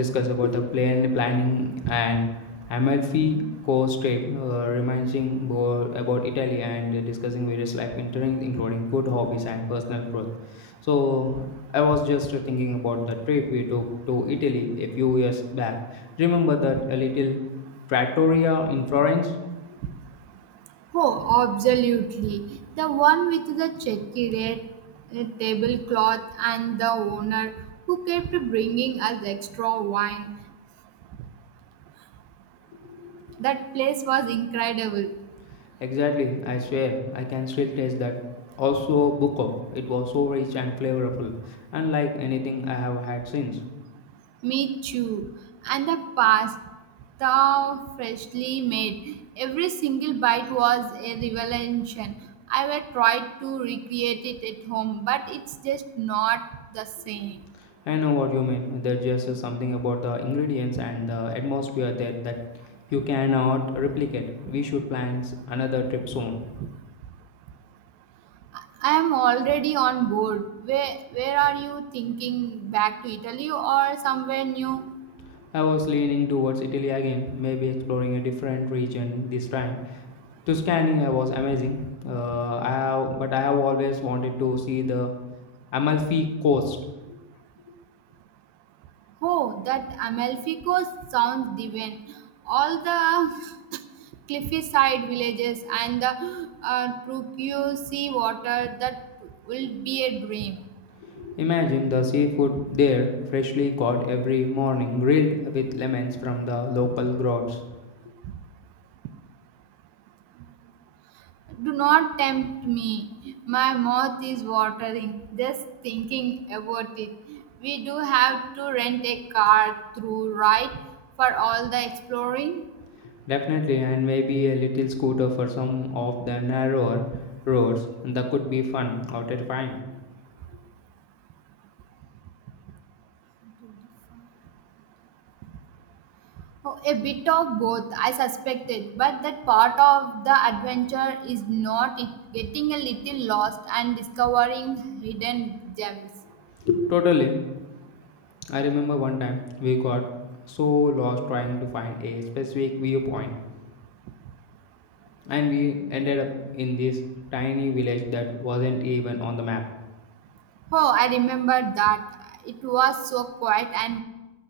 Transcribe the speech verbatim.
Discuss about the planned planning and Amalfi Coast trip, uh, reminding more about Italy and discussing various life interests, including food, hobbies, and personal growth. So, I was just thinking about the trip we took to Italy a few years back. Remember that a little trattoria in Florence? Oh, absolutely. The one with the checky red uh, tablecloth and the owner who kept bringing us extra wine. That place was incredible. Exactly, I swear, I can still taste that. Also, Buko, it was so rich and flavorful, unlike anything I have had since. Me too. And the pasta freshly made. Every single bite was a revelation. I will try to recreate it at home, but it's just not the same. I know what you mean. There's just something about the ingredients and the atmosphere there that you cannot replicate. We should plan another trip soon. I am already on board. Where where are you thinking back to Italy or somewhere new? I was leaning towards Italy again, maybe exploring a different region this time. Tuscany was amazing, uh, I have, but I have always wanted to see the Amalfi Coast. Oh, that Amalfi Coast sounds divine. All the cliffy side villages and the uh, turquoise sea water, that will be a dream. Imagine the seafood there, freshly caught every morning, grilled with lemons from the local groves. Do not tempt me. My mouth is watering just thinking about it. We do have to rent a car through, right, for all the exploring? Definitely, and maybe a little scooter for some of the narrower roads. That could be fun or terrifying. Oh, a bit of both, I suspected, but that part of the adventure is not it getting a little lost and discovering hidden gems. Totally. I remember one time we got so lost trying to find a specific viewpoint, and we ended up in this tiny village that wasn't even on the map. Oh, I remember that. It was so quiet and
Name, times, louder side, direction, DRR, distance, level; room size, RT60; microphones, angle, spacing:
voice 1, 0.0-2.3 2.7-10.3 10.6-11.5 11.7-17.4 17.9-19.3 32.9-33.1 35.8-38.2 38.6-41.3 41.7-43.6 57.1-57.2 57.9-62.3 62.9-66.4 75.5-80.0 80.5-85.1 85.7-86.8 87.1-87.2 101.0-107.6 123.3-127.0 127.5-129.8 146.6-147.3 148.5-150.0 150.5-153.3 155.2-156.3 156.5-157.0 157.3-159.6, left 4 dB, 70° left, 5 dB, 1.5 m, -25 dB
voice 2, 20.9-24.6 25.1-27.5 27.9-30.3 33.4-35.1 44.4-45.3 45.6-46.5 47.2-52.1 52.5-56.4 56.7-57.4 68.8-74.9 89.2-90.9 91.1-92.2 92.5-93.8 94.3-99.0 99.5-100.6 111.6-115.6 115.8-120.7 121.2-122.6 136.6-146.1 160.7-162.0 162.5-164.0, right 13 dB, 85° right, 10 dB, 2.4 m, -25 dB
13.5 x 6.5 x 7.0 m, 1.1 s
omnidirectional pair, 4.1 m